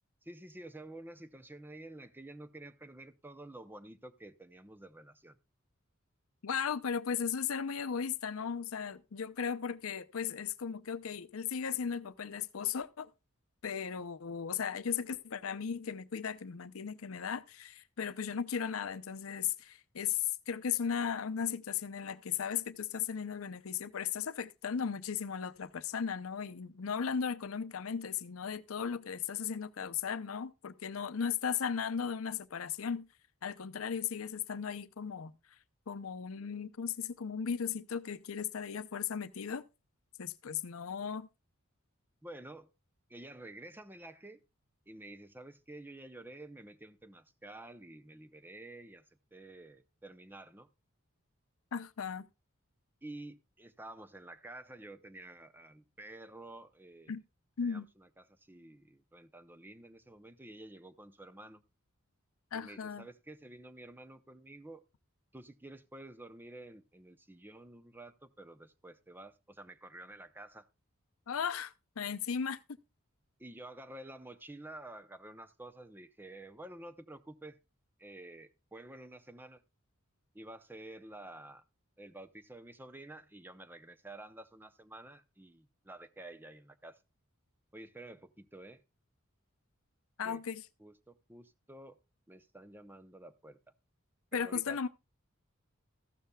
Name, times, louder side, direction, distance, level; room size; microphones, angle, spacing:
voice 1, 0.2-5.4 42.2-42.7 43.1-44.4 44.9-49.0 49.3-50.7 53.0-57.1 57.6-61.6 62.5-64.8 65.3-70.7 73.4-77.6 78.0-79.6 80.3-81.6 82.0-87.0 87.7-88.8 90.2-90.4 90.8-92.0 92.3-93.6 94.3-94.8, right 1 dB, 10° right, 0.6 m, -50 dB
voice 2, 6.4-13.1 13.6-33.1 33.4-35.3 35.9-39.6 40.2-41.3 51.7-52.3 57.1-57.2 57.6-57.9 62.5-63.1 71.3-72.6 90.2-90.6 94.3-94.9, left 7 dB, 80° left, 0.6 m, -36 dB
14.5 x 12.0 x 2.3 m
head